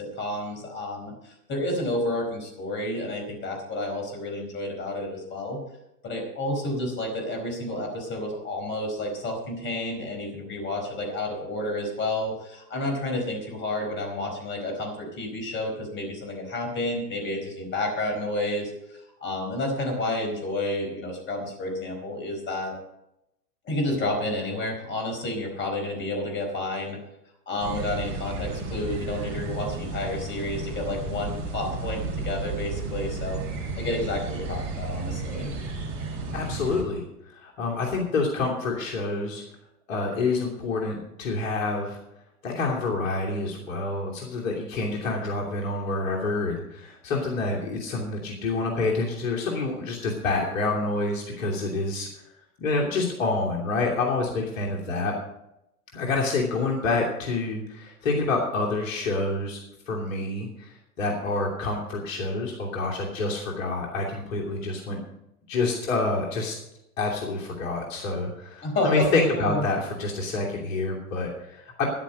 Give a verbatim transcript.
sitcoms, um, there is an overarching story, and I think that's what I also really enjoyed about it as well, but I also just like that every single episode was almost, like, self-contained, and you can rewatch it, like, out of order as well. I'm not trying to think too hard when I'm watching, like, a comfort T V show 'cause maybe something had happened, maybe I just need background noise, um, and that's kind of why I enjoy, you know, Scrubs, for example, is that you can just drop in anywhere, honestly, and you're probably gonna be able to get fine, um, without any context clues. You don't need to watch the entire series to get, like, one plot point together, basically, so I get exactly what you're talking about, honestly. Absolutely. Um, I think those comfort shows, uh, it is important to have that kind of variety as well. It's something that you can just kind of drop in on wherever, and something that it's something that you do want to pay attention to, or something you want just as background noise because it is, you know, just on, right? I'm always a big fan of that. I gotta say, going back to thinking about other shows for me that are comfort shows. Oh gosh, I just forgot. I completely just went, just, uh, just absolutely forgot. So let me think about that for just a second here. But I,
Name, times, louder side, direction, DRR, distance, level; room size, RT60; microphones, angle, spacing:
voice 1, 0.0-5.6 6.0-18.7 19.2-22.8 23.6-27.0 27.5-33.4 33.8-35.5 68.6-69.6, left 1 dB, 25° left, 3 dB, 4.6 m, -30 dB
sound 1, 27.6-36.8, right 3 dB, 30° right, 4.8 m, -33 dB
voice 2, 36.3-37.0 37.3-39.4 39.9-42.0 42.4-52.2 52.6-55.2 55.9-59.6 59.9-65.0 65.5-66.6 67.0-71.9, left 3 dB, 60° left, -1 dB, 3.0 m, -27 dB
13.5 x 11.0 x 5.1 m, 0.83 s
hypercardioid pair, 115°, 46 cm